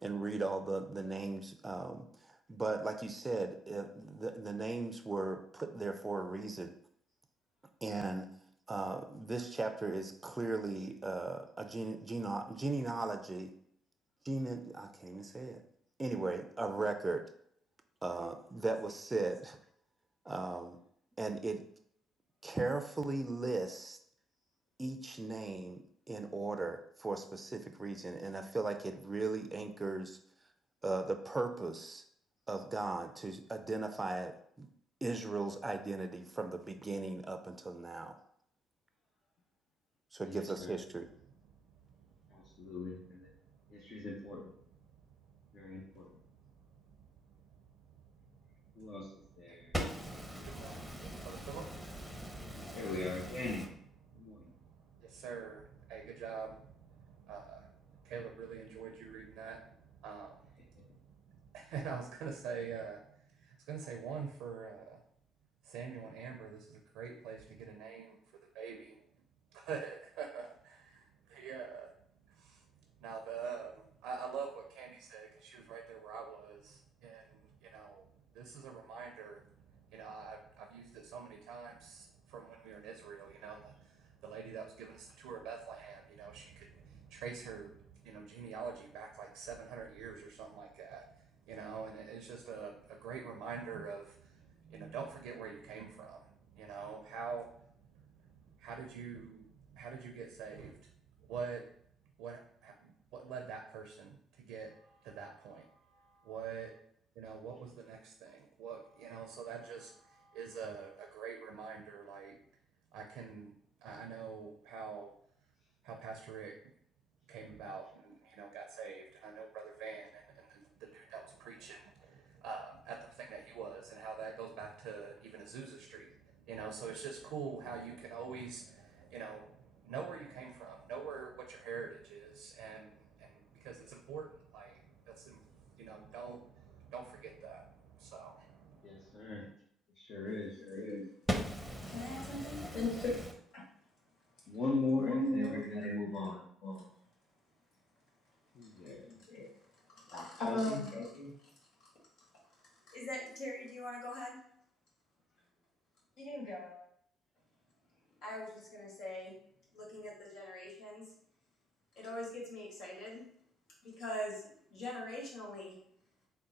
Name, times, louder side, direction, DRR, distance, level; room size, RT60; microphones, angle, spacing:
voice 1, 0.0-2.1 2.5-6.7 7.8-8.3 8.7-13.5 14.2-15.6 16.0-17.2 18.0-19.6 20.3-20.8 21.2-21.6 22.4-24.0 24.8-30.2 30.8-32.0 32.5-34.7 35.0-38.2 40.1-41.1, right 3 dB, 20° right, 7 dB, 0.4 m, -37 dB
voice 2, 40.3-40.7 42.3-43.3 43.7-44.5 45.5-46.2 48.8-49.1 49.4-49.7 52.7-53.7 54.1-54.5 60.8-60.9 138.8-139.4 139.9-140.6 144.5-146.5 148.5-149.0 150.1-150.8, left 3 dB, 55° left, -3 dB, 0.8 m, -39 dB
voice 3, 41.5-42.7 43.4-44.1 44.9-48.9 49.5-49.7 50.4-52.2 52.6-52.8 54.1-65.0 65.6-68.2 68.5-69.0 69.5-71.9 72.3-72.7 73.0-100.9 101.2-101.6 102.2-106.8 107.2-112.4 112.9-113.5 113.8-115.1 115.8-116.5 117.3-139.5, right 6 dB, 85° right, 3 dB, 0.5 m, -46 dB
voice 4, 49.7-53.6 141.3-143.3, equal, 5° left, 2 dB, 0.9 m, -40 dB
voice 5, 140.6-141.1 141.9-143.2 143.5-143.6 145.0-146.2 146.6-146.9 149.0-149.4 149.9-151.3 152.9-154.4 156.2-156.7 158.2-159.3 159.7-161.0 161.9-163.3 163.8-164.4 164.7-165.7, left 1 dB, 75° left, -3 dB, 1.5 m, -40 dB
3.7 x 2.2 x 4.0 m, 0.68 s
supercardioid pair, 75°, 0 cm